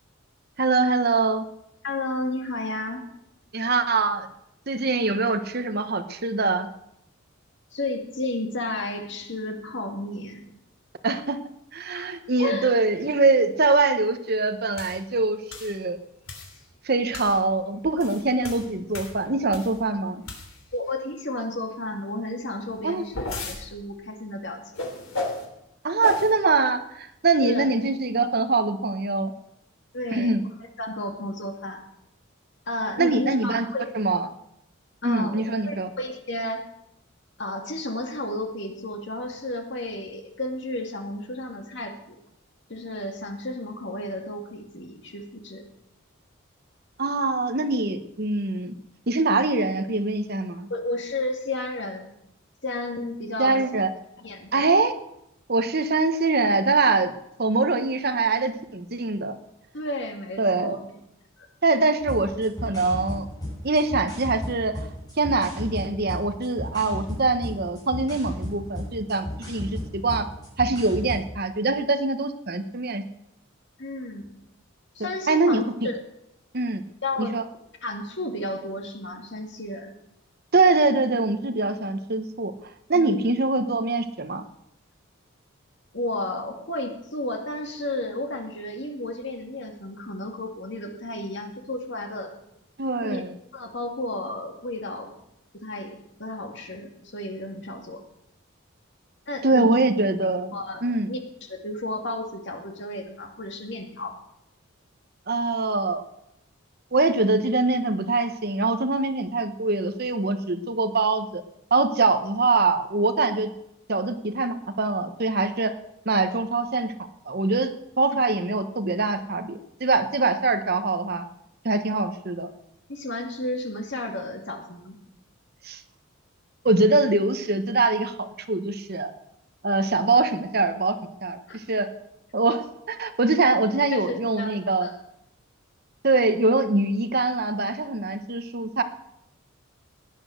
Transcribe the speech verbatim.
h e l l o h e l l o Hello，你好呀。你好，最近有没有吃什么好吃的？最近在吃泡面。你对，因为在外留学本来就是非常不可能天天都自己做饭。你喜欢做饭吗？我我挺喜欢做饭的，我很享受别人吃我的食物开心的表情。啊，真的吗？那你那你对真是一个很好的朋友。对，我很喜欢给我朋友做饭。呃，那你那你平你一般做常会什么？嗯，呃，你说你说。我会做一些呃，其实什么菜我都可以做，主要是会根据小红书上的菜谱，就是想吃什么口味的都可以自己去复制。哦，那你嗯，你是哪里人呀？可以问一下吗？我我是西安人，西安比西较西安人。一点，对。哎，我是山西人，咱俩从某种意义上还挨得挺近的。对，没对。错。但但是我是可能因为陕西还是偏南一点点，我是啊，我是在那个靠近内蒙那部分，所以咱们就是饮食习惯还是有一点差距。但是但是应该都喜欢吃面嗯，食。对，哎，山西好那你你像是嗯，比较你说。产醋比较多是吗？山西人。对对对对，我们是比较喜欢吃醋。那你平时会做面食吗？我会做，但是我感觉英国这边的面粉可能和国内的不太一样，就做出来的面对。色包括味道不太不太好吃，所以我就很少做。那对，你我也觉得。呃嗯。面食，比如说包子、饺子之类的吗？或者是面条？呃，我也觉得这边面粉不太行，然后中方面粉也太贵了，所以我只做过包子。然后饺子的话，我感觉饺子皮太麻烦了，所以还是买中超现成的。我觉得包出来也没有特别大的差别，这把这把馅儿调好的话，就还挺好吃的。你喜欢吃什么馅儿的饺子呢？我觉得留学最大的一个好处就是，呃，想包什么馅儿包什么馅儿。就是我我之前我之前确实是这有用样子的。那个。对，有用羽衣甘蓝，本来是很难吃的蔬菜，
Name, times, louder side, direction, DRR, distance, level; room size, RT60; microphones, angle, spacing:
voice 1, 0.6-1.4 3.5-4.3 4.7-6.7 11.0-11.4 11.7-16.0 16.8-20.2 22.8-23.0 25.8-29.3 30.1-30.4 33.0-33.7 33.9-34.3 35.0-35.9 47.0-48.7 49.1-50.7 53.4-53.9 54.5-54.9 55.5-57.1 57.4-59.3 60.4-60.8 61.6-63.3 63.6-64.9 65.2-70.3 70.6-73.0 75.3-75.6 76.5-76.8 77.2-77.4 80.5-82.5 82.9-84.4 92.8-93.3 99.4-100.5 100.8-101.1 105.3-106.0 106.9-111.4 111.7-113.5 113.9-115.7 116.1-116.9 117.3-117.7 118.0-121.2 121.6-122.5 125.6-125.8 126.6-129.1 129.6-131.0 131.2-131.9 132.3-134.9 136.0-138.8, right 3 dB, 50° right, 10 dB, 1.0 m, -23 dB
voice 2, 1.8-3.1 7.7-10.4 11.9-12.1 12.4-12.7 20.7-24.6 27.4-27.7 29.9-30.3 30.8-31.8 32.7-33.9 35.0-36.6 37.4-42.2 42.7-45.6 50.7-52.1 52.6-53.6 54.2-54.7 59.7-60.8 61.4-61.5 73.8-74.3 75.0-76.0 77.0-77.4 77.8-79.9 82.9-83.3 85.9-92.3 93.0-93.2 93.5-95.1 95.5-98.0 99.3-99.7 100.5-104.2 118.1-118.2 122.9-125.0 131.5-131.6 133.9-134.9, left 1 dB, 60° left, 4 dB, 2.2 m, -32 dB
sound 1, 14.8-15.0 15.5-15.8 16.3-16.6 17.1-17.4 17.8-19.8 20.2-20.8 22.7-23.6 24.8-25.4 26.0-26.3, left 2 dB, 85° left, 3.4 m, -34 dB
sound 2, 62.0-71.3, left 1 dB, 20° left, 6.2 m, -35 dB
16.5 x 10.0 x 6.4 m, 0.80 s
head